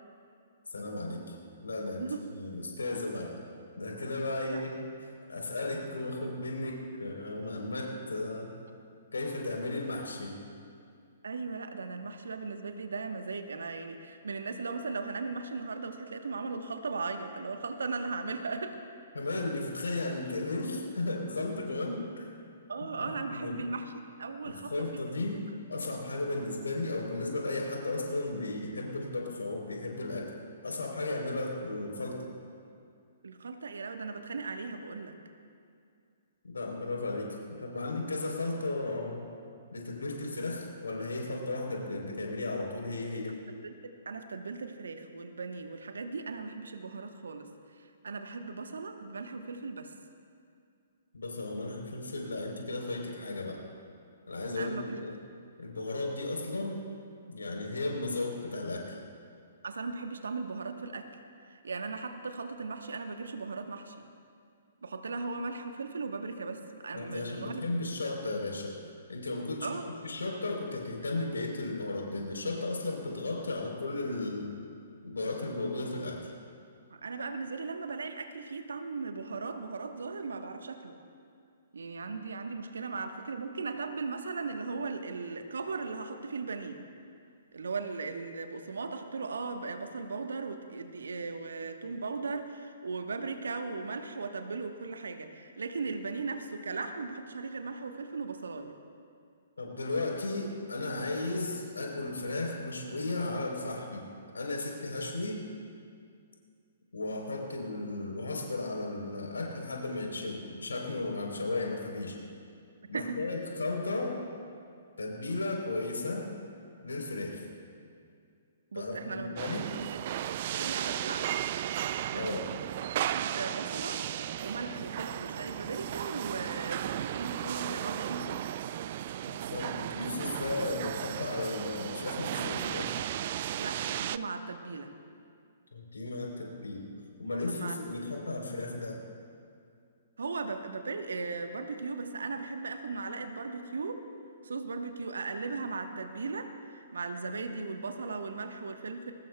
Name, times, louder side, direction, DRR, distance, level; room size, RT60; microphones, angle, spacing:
voice 1, 0.7-1.4 1.6-3.3 3.8-4.8 5.0-8.5 9.1-10.4 19.1-22.3 23.0-23.6 24.4-25.4 25.7-30.3 30.6-32.3 36.4-39.2 39.7-43.4 51.1-53.6 54.3-55.2 55.6-56.8 57.3-59.0 66.9-68.7 69.1-74.6 75.0-76.3 99.6-104.1 104.3-105.4 106.9-112.2 112.9-114.2 115.0-116.3 116.8-117.5 118.7-119.7 122.1-122.5 129.3-133.0 135.7-136.9 137.2-139.0, left 2 dB, 75° left, 0 dB, 3.7 m, -35 dB
voice 2, 11.2-18.8 22.7-23.9 24.2-24.9 33.2-35.1 43.6-47.5 47.8-49.9 54.5-54.9 59.6-61.1 61.4-63.9 64.8-67.6 69.6-69.9 76.9-81.0 81.7-86.8 87.5-98.7 112.9-113.2 118.7-119.4 120.5-121.3 122.1-122.4 123.1-124.1 124.4-128.5 133.6-134.9 137.3-137.8 140.2-144.0 144.4-149.1, right 4 dB, 70° right, 7 dB, 1.2 m, -37 dB
sound 1, 119.4-134.2, right 11 dB, 45° right, 0.3 m, -35 dB
21.5 x 19.5 x 2.3 m, 2.3 s
figure-of-eight pair, 120°, 0 cm